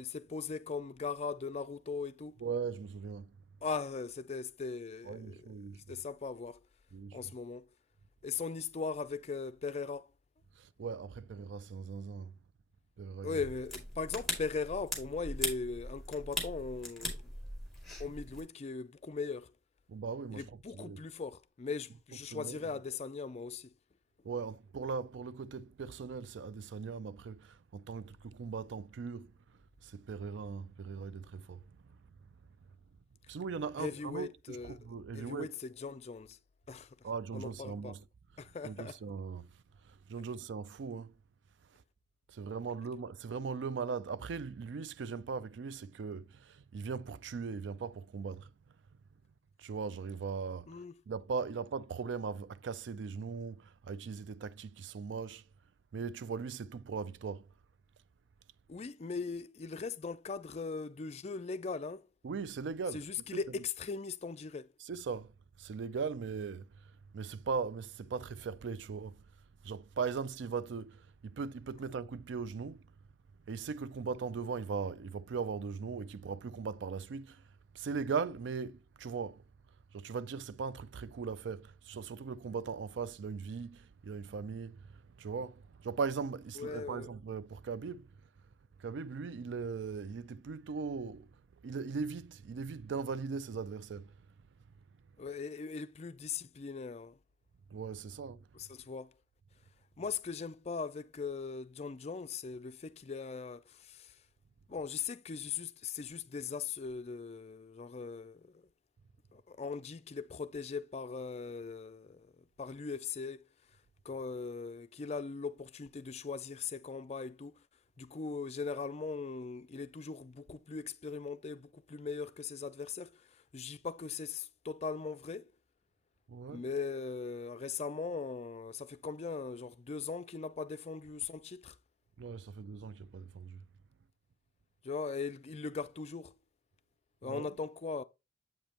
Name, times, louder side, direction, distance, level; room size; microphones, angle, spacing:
voice 1, 0.0-2.4 3.6-5.3 5.9-6.6 7.1-7.7 8.2-10.1 13.2-17.2 18.0-19.5 20.3-23.7 33.8-34.8 35.1-36.4 36.7-36.9 37.3-38.0 38.4-39.0 50.7-50.9 58.7-62.0 62.9-64.7 86.6-87.1 95.2-97.1 98.6-99.1 100.0-104.1 104.7-108.6 109.3-112.3 112.6-113.4 114.0-117.5 118.0-123.2 123.5-125.5 126.5-131.8 134.8-136.3 137.2-138.0, left 5 dB, 35° left, 0.4 m, -39 dB
voice 2, 2.4-3.4 5.0-5.9 6.9-7.3 10.5-12.4 13.0-13.4 19.9-21.0 22.3-22.7 24.2-29.3 29.8-32.0 33.3-35.5 37.0-38.0 38.6-41.2 41.7-41.8 42.3-48.5 49.6-55.4 55.9-57.5 62.2-63.6 64.8-69.3 69.6-72.8 73.5-77.5 77.7-79.4 79.9-88.2 88.8-94.1 97.7-98.5 126.3-126.6 132.2-133.7 137.2-137.5, right 5 dB, 75° right, 0.4 m, -39 dB
sound 1, 13.4-18.4, left 2 dB, ahead, 2.2 m, -40 dB
7.9 x 5.1 x 2.9 m
head